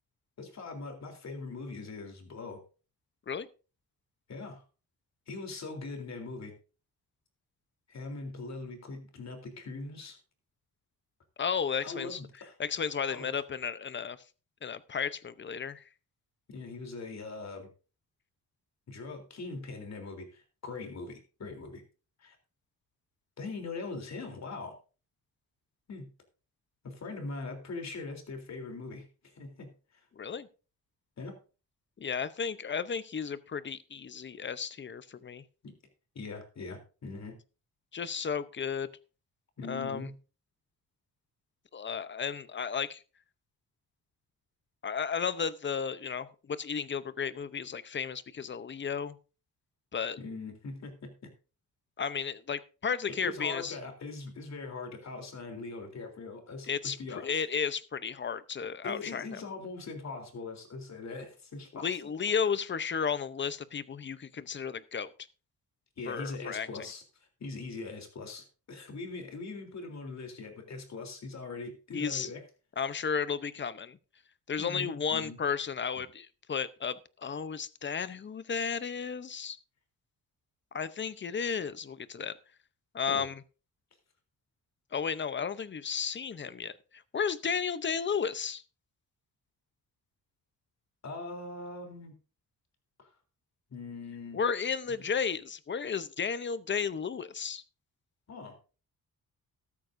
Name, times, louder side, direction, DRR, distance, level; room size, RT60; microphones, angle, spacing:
voice 1, 0.4-2.6 4.3-4.6 5.3-6.5 7.9-10.2 11.8-12.6 13.1-13.3 16.5-17.7 18.9-21.8 22.2-22.4 23.4-24.8 25.9-26.1 26.8-29.7 31.2-31.4 35.6-35.7 36.2-37.4 39.6-40.1 50.2-51.3 53.2-57.3 58.8-61.9 66.0-67.0 67.4-72.4 74.6-75.4 83.1-83.3 91.0-92.1 93.0-93.1 93.7-94.4 98.3-98.6, left 3 dB, 50° left, 4 dB, 3.5 m, -41 dB
voice 2, 11.4-12.2 12.6-14.2 14.6-15.8 30.2-30.5 32.0-35.4 37.9-38.9 39.6-40.1 41.7-43.0 44.8-49.2 49.9-50.2 52.0-53.8 56.7-59.4 61.7-65.1 66.1-66.9 71.9-72.3 72.8-74.0 74.5-79.6 80.7-82.3 82.9-83.4 84.9-88.6 94.3-97.6, left 6 dB, 30° left, 15 dB, 0.7 m, -33 dB
13.5 x 13.0 x 2.6 m, 0.35 s
cardioid pair, 125°, 35 cm